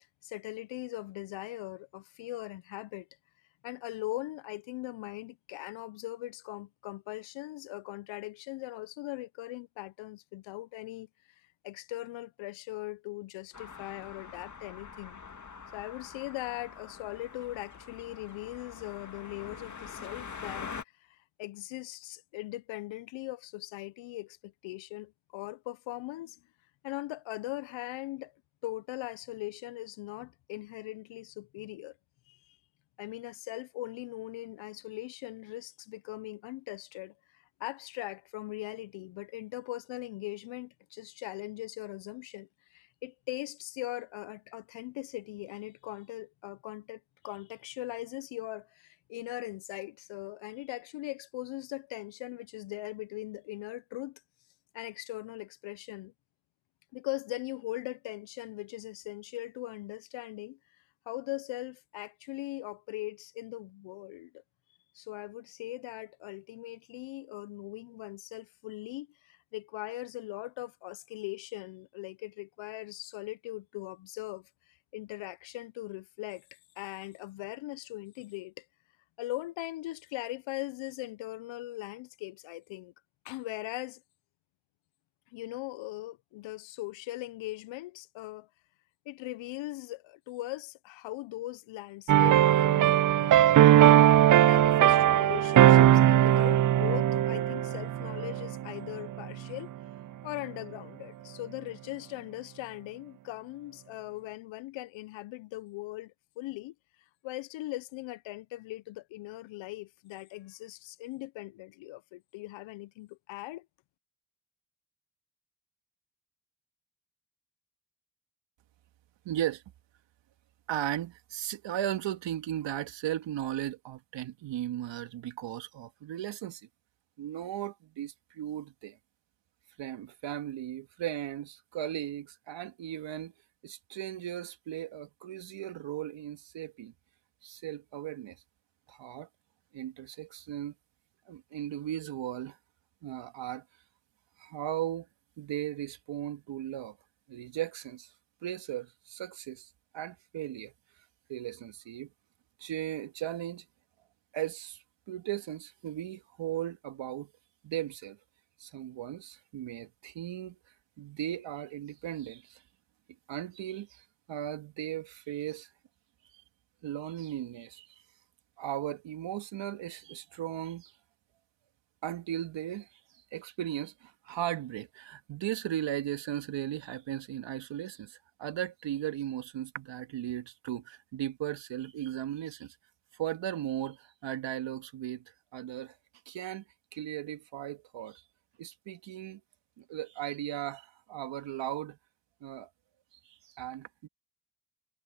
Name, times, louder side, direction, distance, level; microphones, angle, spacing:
voice 1, 0.2-3.1 3.6-11.1 11.6-15.2 15.7-20.7 21.1-26.4 26.8-28.3 28.6-31.9 32.3-32.4 33.0-54.2 54.7-56.1 56.9-60.6 61.1-64.4 64.9-74.5 74.9-78.6 79.2-82.9 83.2-84.0 85.3-88.5 89.0-94.0 94.4-99.7 100.2-106.7 107.2-113.7, left 17 dB, 80° left, 1.3 m, -40 dB
sound 1, 13.5-20.8, left 5 dB, 40° left, 2.2 m, -45 dB
sound 2, 92.1-98.7 99.0-99.2, right 12 dB, 45° right, 0.5 m, -20 dB
voice 2, 119.2-119.6 120.7-126.6 127.2-129.0 129.8-133.3 133.6-136.9 137.4-138.4 138.9-139.3 139.7-140.7 141.3-142.6 143.0-143.6 144.4-145.1 145.4-147.0 147.3-148.1 148.4-149.7 149.9-150.7 151.3-152.1 152.6-153.7 154.3-157.3 157.6-158.2 158.6-160.6 161.0-162.6 163.3-165.7 166.3-166.4 166.8-168.0 168.6-170.9 172.0-173.0 173.3-182.8 183.1-185.2 185.5-185.9 186.3-186.6 186.9-188.2 188.6-189.4 189.8-192.0 192.4-192.7 193.3-194.1, right 12 dB, 75° right, 2.3 m, -37 dB
hypercardioid pair, 45°, 45 cm